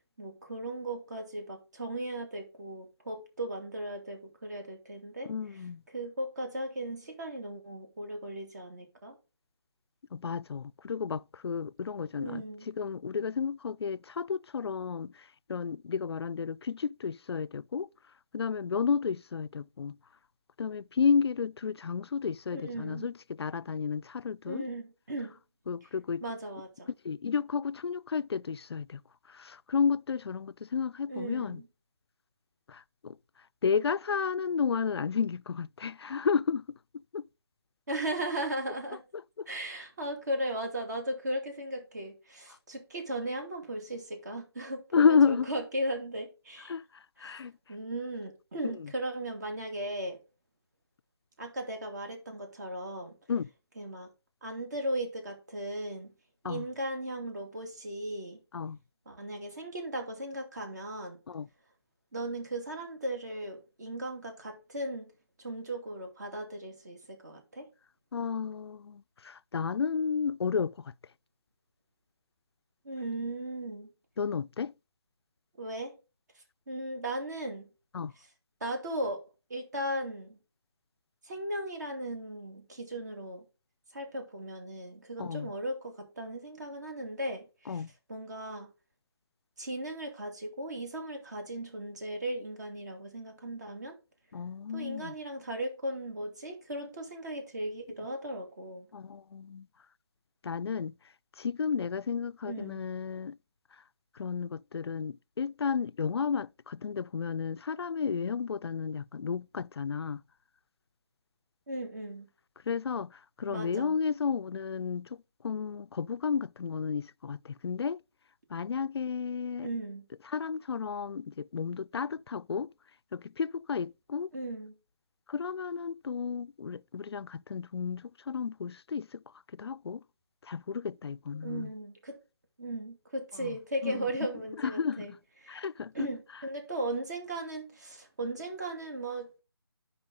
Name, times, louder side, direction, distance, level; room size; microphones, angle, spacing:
voice 1, 0.2-5.3 5.9-9.2 12.2-12.7 22.5-23.1 24.4-25.4 26.2-26.9 31.1-31.7 37.9-39.0 39.5-46.7 47.2-47.3 47.7-50.2 51.4-53.1 53.8-54.1 54.4-56.1 56.5-58.4 59.1-61.2 62.1-65.1 65.4-67.7 72.8-73.9 75.6-75.9 76.7-77.7 78.6-79.2 79.5-80.4 81.2-83.4 83.9-87.8 88.1-88.7 89.6-93.9 94.7-98.9 102.4-102.8 111.7-112.3 113.5-114.0 119.6-120.1 124.3-124.8 131.4-132.2 132.6-135.1 135.4-135.6 135.9-139.3, right 1 dB, 45° right, 2.6 m, -37 dB
voice 2, 5.2-5.8 10.1-15.1 15.5-17.9 18.3-20.0 20.6-24.7 25.7-26.2 27.0-29.0 29.3-31.6 32.7-33.2 33.6-36.7 37.1-37.2 39.4-39.5 44.9-45.5 46.6-46.8 47.2-47.5 48.8-48.9 53.3-53.5 56.4-56.7 58.5-58.8 61.3-61.5 68.1-70.9 74.2-74.7 77.9-78.1 85.2-85.5 87.7-87.9 94.3-95.1 98.9-99.7 100.4-100.9 101.4-103.4 104.2-110.2 112.7-115.1 115.4-118.0 118.5-119.7 120.3-122.7 123.1-124.3 125.3-129.2 129.5-130.0 130.5-131.7 133.4-133.6 133.8-134.1 134.6-135.2 135.5-136.1, left 6 dB, 80° left, 0.4 m, -32 dB
9.5 x 5.5 x 3.9 m
hypercardioid pair, 170°, 13 cm